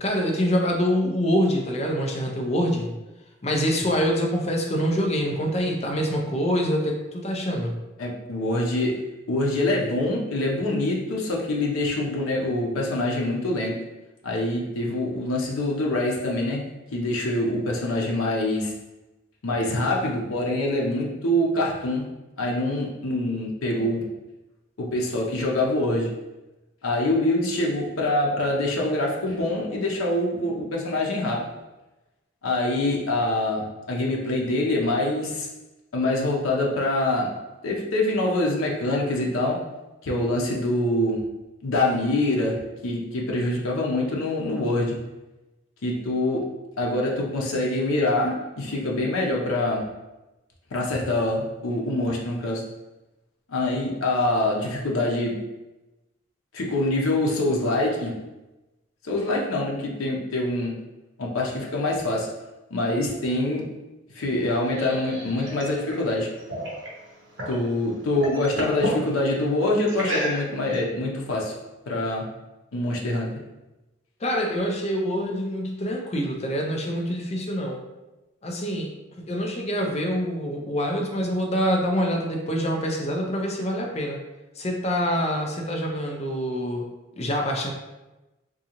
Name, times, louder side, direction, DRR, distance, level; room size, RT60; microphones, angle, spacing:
voice 1, 0.0-2.9 3.4-7.8 74.2-77.8 78.4-84.2 84.6-86.9 87.2-87.7, equal, 30° left, 1 dB, 0.5 m, -25 dB
voice 2, 8.0-13.8 14.2-18.7 19.4-22.1 22.4-24.0 24.8-26.2 26.8-31.6 32.4-35.5 35.9-39.7 40.0-41.3 41.6-45.0 45.8-50.0 50.7-52.7 53.5-55.4 56.5-58.2 59.0-60.8 61.2-62.4 62.7-63.7 64.1-66.4 67.5-71.6 71.9-72.3 72.7-73.4, left 1 dB, 90° left, -2 dB, 0.6 m, -25 dB
sound 1, 64.3-67.6 68.0-69.0 69.9-70.8, equal, 70° right, 0.9 m, -32 dB
3.6 x 2.7 x 2.9 m, 1.0 s
head